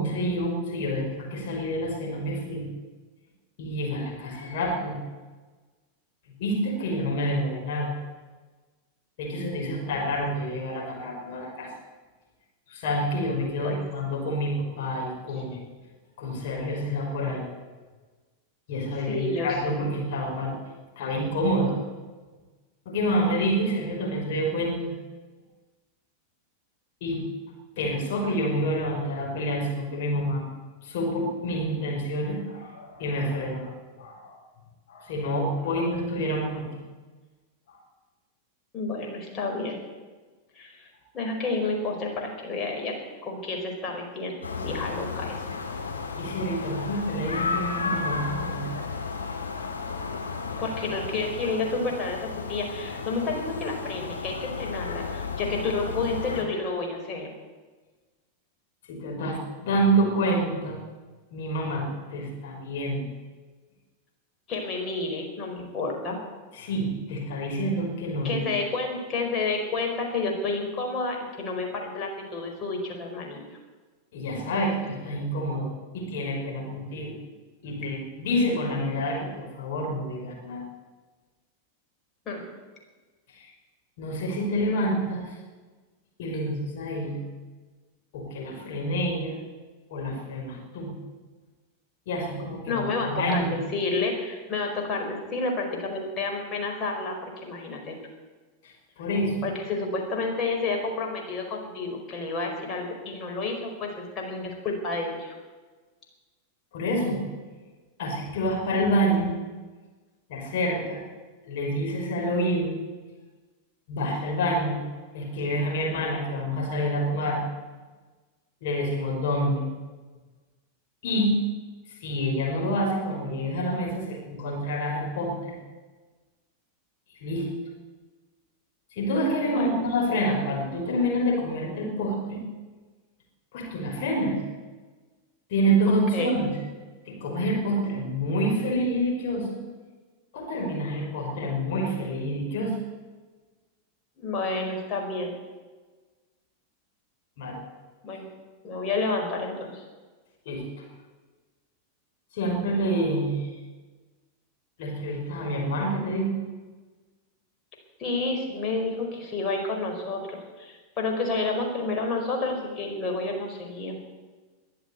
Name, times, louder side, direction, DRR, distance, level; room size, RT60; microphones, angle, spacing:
voice 1, 0.0-2.6 3.6-5.0 6.4-7.9 9.2-11.7 12.7-15.6 16.2-17.5 18.7-20.6 21.0-21.7 22.9-24.9 27.0-27.2 27.8-30.4 30.8-34.4 34.9-36.8 37.7-37.8 46.2-48.7 58.9-60.8 61.3-63.1 66.6-68.4 74.1-77.2 77.6-80.6 83.4-83.5 84.0-85.4 86.2-87.2 88.1-89.4 89.9-90.9 92.1-93.5 99.0-99.4 106.7-107.2 108.0-109.3 110.3-111.0 111.5-112.7 113.9-114.8 115.1-117.4 118.6-119.7 121.0-121.4 122.0-125.5 127.2-127.5 128.9-132.4 133.5-134.4 135.5-136.5 137.1-139.6 140.3-142.7 147.4-147.6 150.5-150.6 152.3-153.5 154.8-156.4, equal, 55° left, -1 dB, 5.6 m, -27 dB
voice 2, 19.1-19.5 38.7-39.8 40.5-40.9 41.1-43.0 43.2-45.4 50.6-52.2 52.5-57.3 64.5-66.2 68.2-73.4 82.2-82.4 92.7-97.9 99.4-105.3 129.4-129.8 136.1-136.3 144.2-145.4 148.0-148.2 148.6-149.8 158.0-164.0, left 3 dB, 30° left, 1 dB, 4.9 m, -30 dB
sound 1, 44.4-56.4, left 4 dB, 80° left, 2.3 m, -33 dB
22.0 x 7.7 x 8.3 m, 1.3 s
figure-of-eight pair, 90°, 0 cm